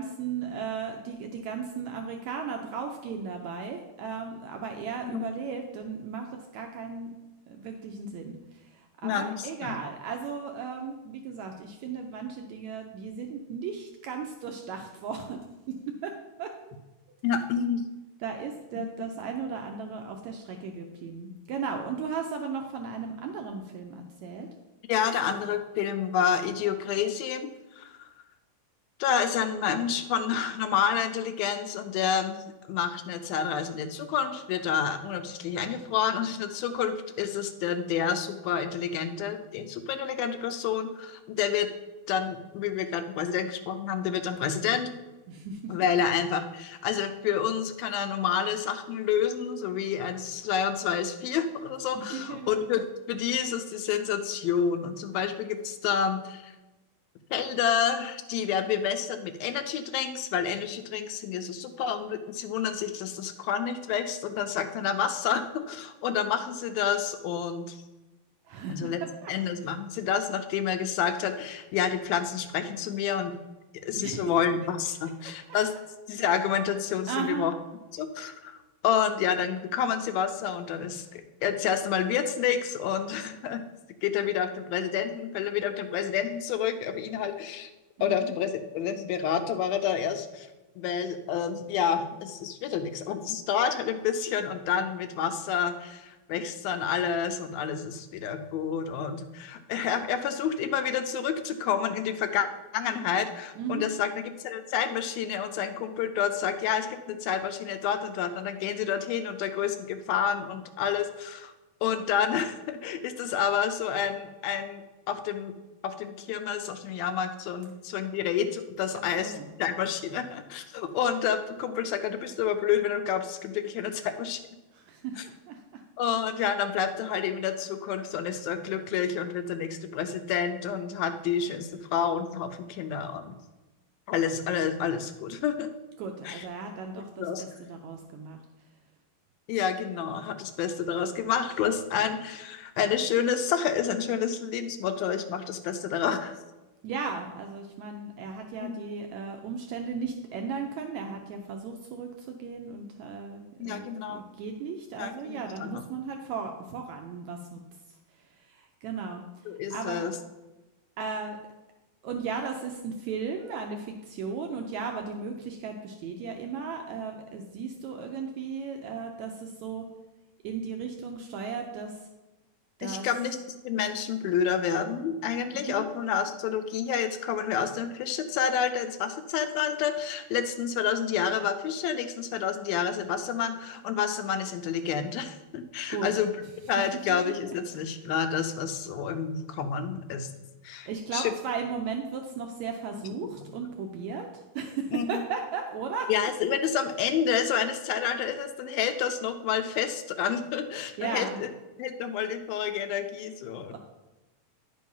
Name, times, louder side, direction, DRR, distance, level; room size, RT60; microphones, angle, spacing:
voice 1, 0.0-6.3 6.5-7.1 7.5-8.4 8.7-15.4 15.7-15.8 16.0-16.1 16.4-16.5 18.2-24.5 45.3-45.7 52.1-52.5 68.5-69.3 74.0-74.2 77.1-77.5 88.0-88.3 103.6-103.9 118.9-119.5 124.7-125.8 136.0-138.4 146.8-157.6 158.5-159.2 159.7-160.1 161.0-161.4 162.0-169.9 170.4-172.0 172.8-173.1 175.5-175.9 185.9-186.1 187.3-187.6 190.9-194.3 194.6-196.1 201.0-201.4 203.7-203.8, right 5 dB, 85° right, 4 dB, 1.6 m, -36 dB
voice 2, 9.0-9.8 17.2-17.8 18.8-18.9 24.9-28.1 29.0-41.7 42.1-44.9 45.7-56.5 57.3-67.8 68.7-69.0 69.3-73.3 73.8-75.7 76.1-77.5 77.9-78.6 78.8-83.6 84.0-87.7 88.0-90.5 90.8-102.5 102.7-111.5 111.8-115.5 115.8-124.4 125.2-125.3 126.0-133.4 134.1-135.7 136.2-136.5 137.2-137.4 139.5-146.3 148.6-148.8 153.6-154.2 155.0-155.8 159.5-160.2 172.8-173.4 173.6-186.3 186.7-190.3 190.6-191.3 194.9-195.2 196.1-201.5 201.8-203.8, left 8 dB, 90° left, 8 dB, 2.5 m, -29 dB
10.5 x 5.6 x 5.5 m, 1.1 s
omnidirectional pair, 4.1 m